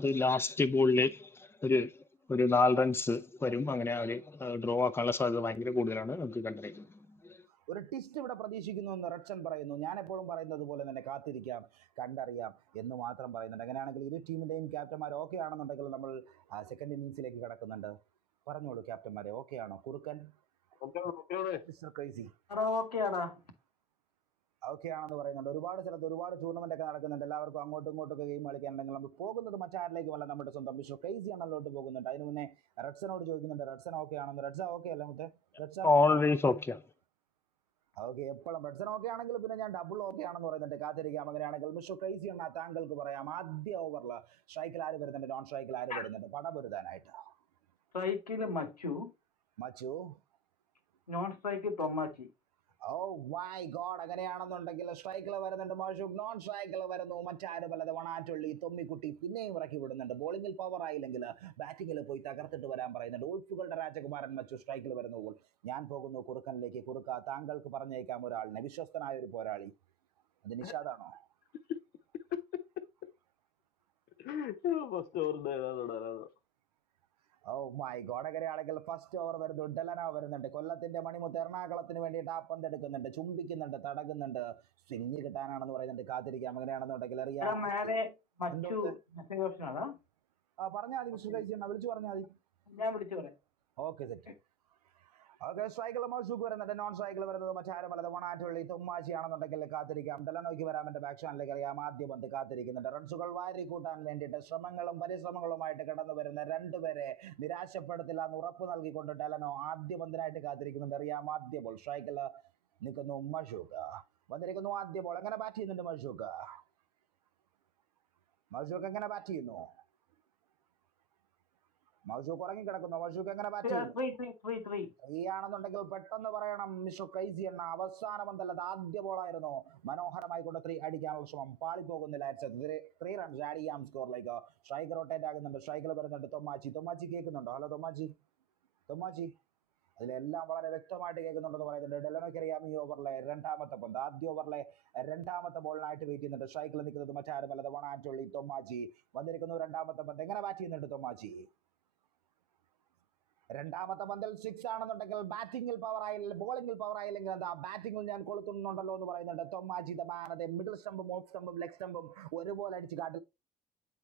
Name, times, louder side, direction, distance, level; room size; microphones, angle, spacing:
voice 1, 0.0-1.9 2.3-6.9 35.8-36.8, left 3 dB, 10° left, 0.6 m, -28 dB
voice 2, 7.7-18.0 18.5-20.3 21.8-22.3 24.6-35.3 35.6-35.9 38.0-47.3 49.6-50.2 52.8-69.7 70.4-71.3 77.4-84.6 84.9-87.9 88.5-88.9 90.6-92.4 93.8-94.2 95.1-112.4 112.8-114.0 114.3-116.6 118.5-119.7 122.0-123.9 125.0-138.1 138.9-139.3 140.0-151.5 153.5-163.2, right 11 dB, 75° right, 0.5 m, -39 dB
voice 3, 20.8-21.6 70.6-70.7 74.2-76.3, left 10 dB, 50° left, 0.9 m, -36 dB
voice 4, 22.5-23.4 45.9-46.1 47.9-49.1 51.1-52.3 87.4-88.1 88.4-90.0 91.3-91.4 92.7-93.3 123.6-124.9, left 4 dB, 85° left, 0.8 m, -35 dB
8.6 x 4.1 x 3.2 m
figure-of-eight pair, 50°, 20 cm